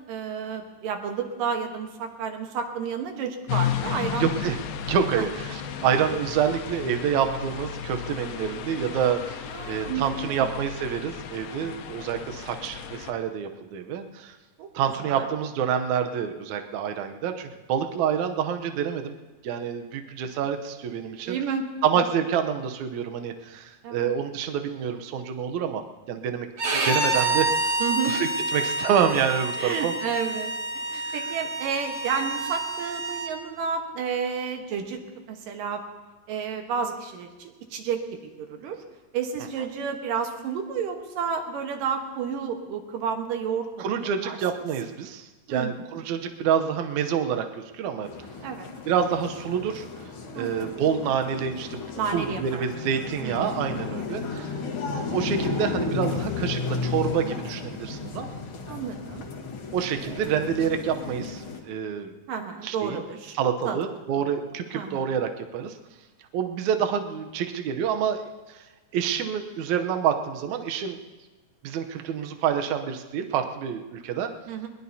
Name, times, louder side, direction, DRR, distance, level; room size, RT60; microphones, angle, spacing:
voice 1, 0.1-4.3 5.2-5.3 9.5-10.5 14.6-14.7 15.0-15.3 21.2-21.6 23.8-24.1 27.8-28.3 29.6-35.0 35.3-35.8 36.3-38.8 39.1-44.4 45.5-46.0 48.4-48.7 50.3-50.7 52.0-52.6 53.2-53.8 58.7-59.3 62.3-63.4 63.6-64.3 64.7-65.1 74.5-74.7, right 6 dB, 65° right, 4 dB, 2.6 m, -31 dB
sound 1, 3.5-13.1, left 9 dB, 75° left, 2.3 m, -34 dB
voice 2, 4.2-4.6 4.9-14.3 14.7-19.1 19.4-21.4 21.8-25.8 26.1-26.5 26.8-27.8 28.1-29.9 30.9-31.2 43.8-48.1 48.9-49.9 50.3-51.8 52.1-54.6 55.1-58.3 59.7-62.1 62.6-63.0 63.3-65.8 66.3-68.2 68.5-68.6 68.9-71.0 71.6-74.3, right 8 dB, 90° right, 5 dB, 1.6 m, -27 dB
Bowed string instrument, 26.6-33.3, right 2 dB, 50° right, 1.8 m, -28 dB
sound 2, 48.0-61.6, left 4 dB, 60° left, 1.3 m, -33 dB
21.5 x 20.5 x 2.8 m, 1.2 s
omnidirectional pair, 4.6 m